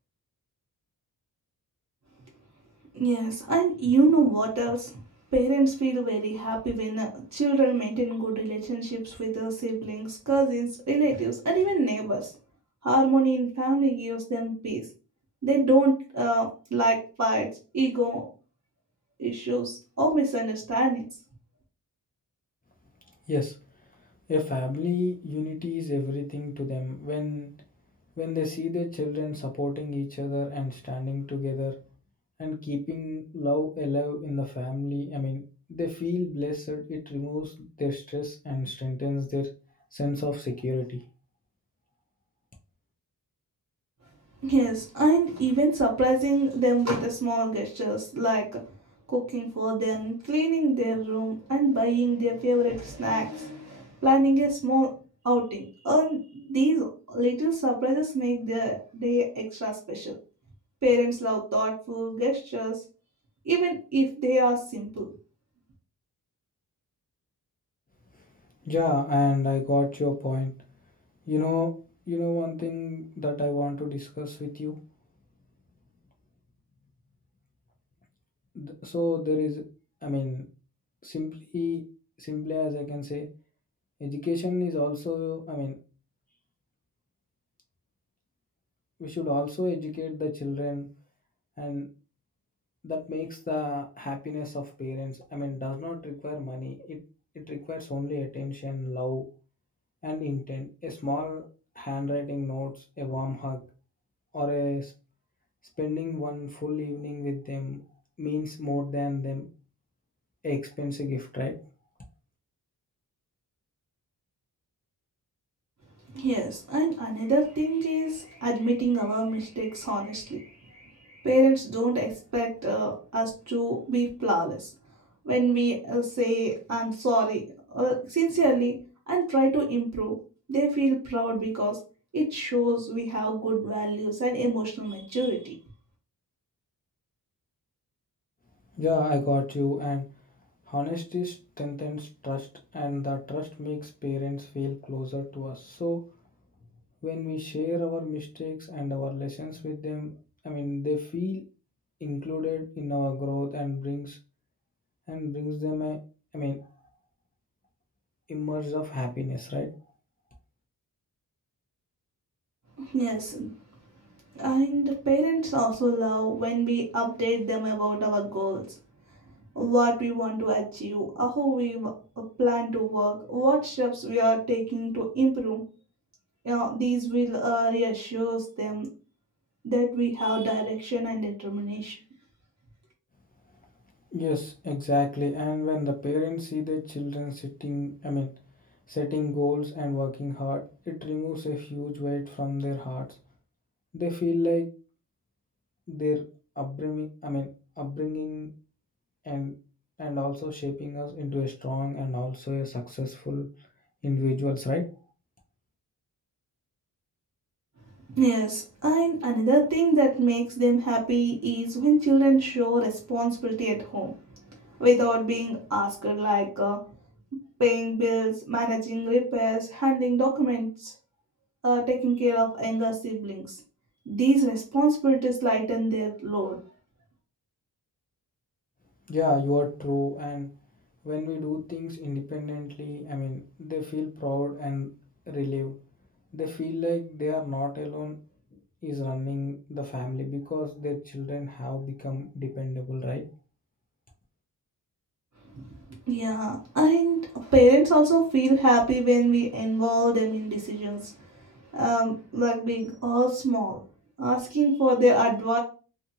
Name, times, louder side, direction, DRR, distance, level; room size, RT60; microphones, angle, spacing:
voice 1, 2.9-4.9 5.3-12.3 12.8-14.8 15.4-17.5 17.7-18.2 19.2-21.0 44.4-48.6 49.1-54.9 55.2-60.1 60.8-62.8 63.5-65.1 116.1-120.4 121.2-124.7 125.2-127.4 127.7-128.7 129.1-130.2 130.5-131.8 132.1-135.6 162.9-163.5 164.3-168.6 169.6-171.9 172.4-175.6 176.4-178.9 179.6-181.9 208.1-214.1 214.8-216.8 217.6-220.9 221.6-223.4 224.1-226.6 246.1-251.1 251.7-253.8 254.2-255.6, right 1 dB, 45° right, -1 dB, 0.8 m, -25 dB
voice 2, 24.3-27.5 28.2-31.8 32.4-35.4 35.7-39.5 39.9-41.0 68.6-70.5 71.3-71.7 72.1-74.8 78.5-79.6 80.0-80.4 81.0-81.8 82.2-83.3 84.0-85.8 89.0-90.9 91.6-91.9 92.8-97.0 97.4-99.3 100.0-101.4 101.8-103.7 104.3-104.9 105.8-107.8 108.2-109.5 110.4-111.5 138.7-140.1 140.7-142.5 142.7-146.0 147.0-150.2 150.4-151.4 152.0-154.2 155.1-156.0 156.3-156.6 158.3-159.7 184.1-188.3 188.9-193.2 193.9-194.7 195.9-196.2 196.6-197.5 197.8-198.5 199.2-199.5 200.0-203.5 204.0-204.9 229.1-230.5 231.0-234.9 235.3-235.8 236.3-238.2 238.8-243.2, left 3 dB, 25° left, 1 dB, 0.3 m, -30 dB
2.7 x 2.5 x 2.6 m, 0.34 s
wide cardioid pair, 145°, 38 cm